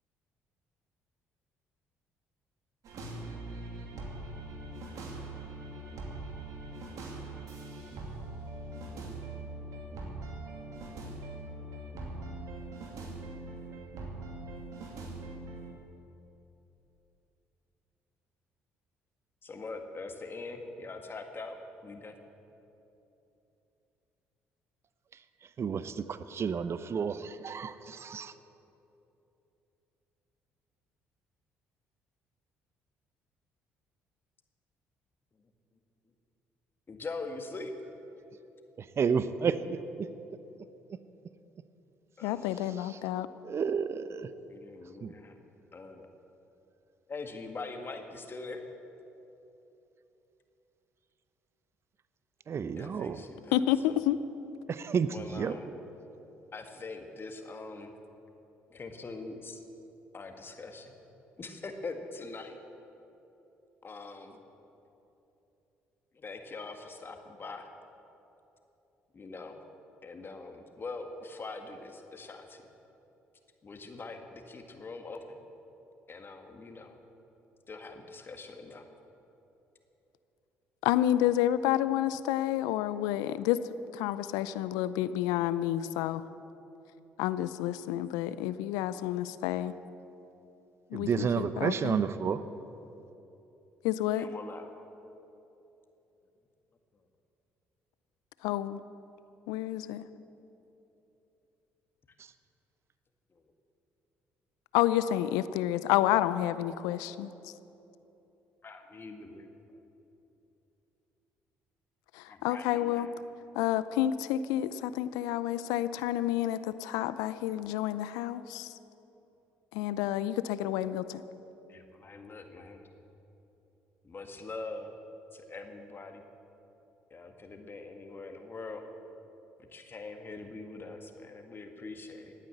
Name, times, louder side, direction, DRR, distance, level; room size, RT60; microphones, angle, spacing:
sound 1, 2.8-15.7, right 2 dB, 65° right, 2.6 m, -42 dB
voice 1, 19.4-22.1 36.9-37.7 42.2-42.5 44.5-45.3 45.7-46.1 47.1-48.7 52.8-53.6 53.9-54.0 55.1-55.7 56.5-57.9 58.7-59.6 60.1-60.9 61.4-62.6 63.8-64.4 66.2-67.7 69.1-69.6 70.0-72.6 73.6-75.4 76.1-77.0 77.7-78.9 94.2-94.7 108.6-109.5 112.3-113.1 121.7-122.9 124.0-125.0 125.3-126.3 127.1-128.9 129.6-132.3, left 3 dB, 35° left, 5 dB, 1.9 m, -43 dB
voice 2, 25.6-28.3 38.8-40.1 42.9-43.0 43.4-44.3 45.0-45.1 52.5-53.2 54.7-55.6 90.9-92.4 102.2-102.3, right 6 dB, 45° right, 13 dB, 0.7 m, -31 dB
voice 3, 42.2-43.3 53.5-54.2 80.8-83.6 83.9-86.2 87.2-89.7 90.9-92.0 93.8-94.3 98.4-98.8 99.5-100.0 104.7-107.5 112.1-113.1 113.5-118.7 119.7-121.2, left 13 dB, 80° left, 15 dB, 0.6 m, -29 dB
16.5 x 9.6 x 8.0 m, 3.0 s
hypercardioid pair, 55°, 6 cm